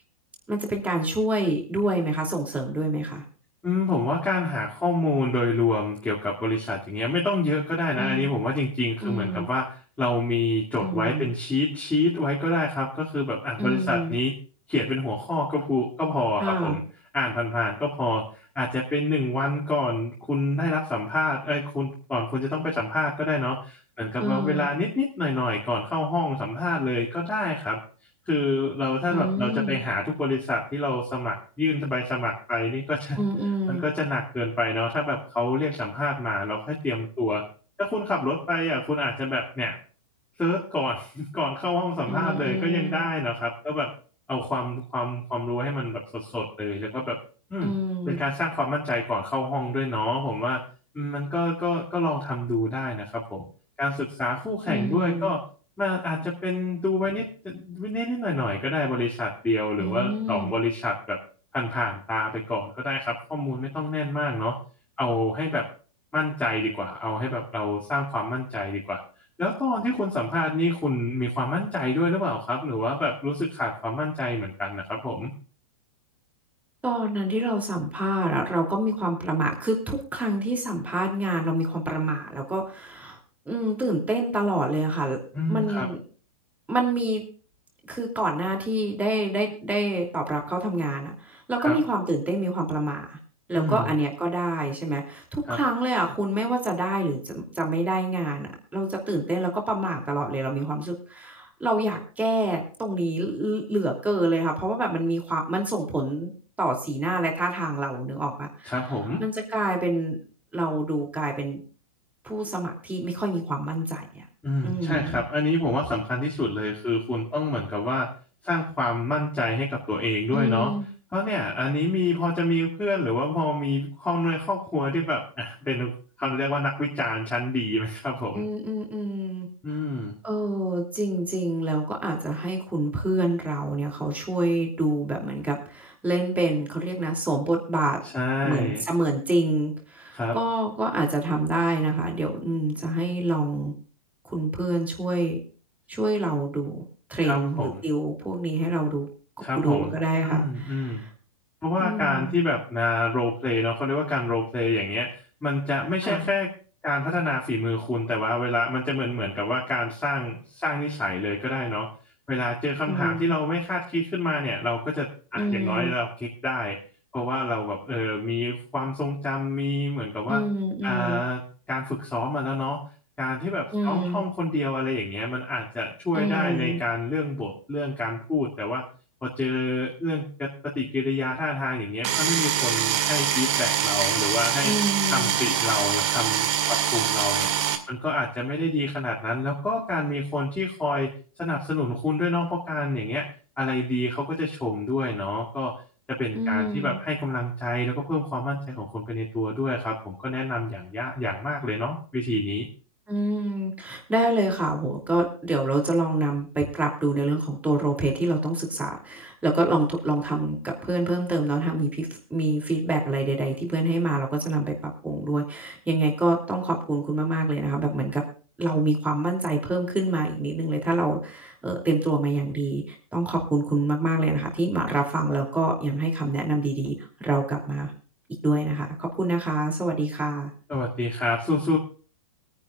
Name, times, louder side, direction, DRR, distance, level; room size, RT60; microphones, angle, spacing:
voice 1, 0.5-3.2 8.0-8.3 9.0-9.5 10.8-11.3 13.6-14.1 16.4-16.8 24.2-24.7 29.1-29.8 33.2-33.8 42.1-43.1 47.6-48.2 54.7-55.3 59.8-60.5 76.8-83.2 83.5-85.2 85.5-86.0 86.7-87.2 87.9-93.2 93.5-106.3 106.6-108.7 109.2-110.2 110.5-111.6 112.2-114.2 114.6-115.2 120.3-120.9 128.3-129.5 130.2-138.0 138.4-143.7 144.2-145.4 145.9-146.8 147.1-149.1 149.6-150.4 151.0-151.1 151.8-152.4 156.0-156.3 162.9-163.3 165.3-165.9 170.3-171.2 173.7-174.2 176.1-176.8 184.6-185.3 196.3-197.0 203.1-218.2 218.6-227.9 228.4-230.5, right 1 dB, 10° right, 1 dB, 2.8 m, -26 dB
voice 2, 3.6-14.3 14.7-16.8 17.1-27.8 28.3-33.2 33.7-37.5 37.8-39.8 40.4-43.9 44.3-47.2 47.5-47.7 48.1-50.6 50.9-53.4 53.8-55.4 55.8-61.2 61.5-64.5 65.0-65.6 66.1-69.0 69.4-75.3 85.3-85.9 91.6-91.8 93.5-93.9 95.5-95.6 108.6-109.2 114.4-118.1 118.4-120.7 121.1-125.9 126.2-128.4 129.6-130.2 138.1-138.8 140.1-140.4 147.2-147.8 149.4-149.9 150.2-151.1 151.6-156.5 156.8-161.9 162.3-166.8 167.1-170.4 170.8-171.4 171.7-172.9 173.2-178.8 179.2-184.7 185.1-187.5 187.9-191.1 191.4-193.3 193.6-195.8 196.1-202.7 230.7-231.8, left 2 dB, 10° left, -5 dB, 2.3 m, -27 dB
sound 1, 182.0-187.7, right 10 dB, 50° right, 2.0 m, -24 dB
23.0 x 9.9 x 2.4 m, 0.38 s
hypercardioid pair, 140°, 18 cm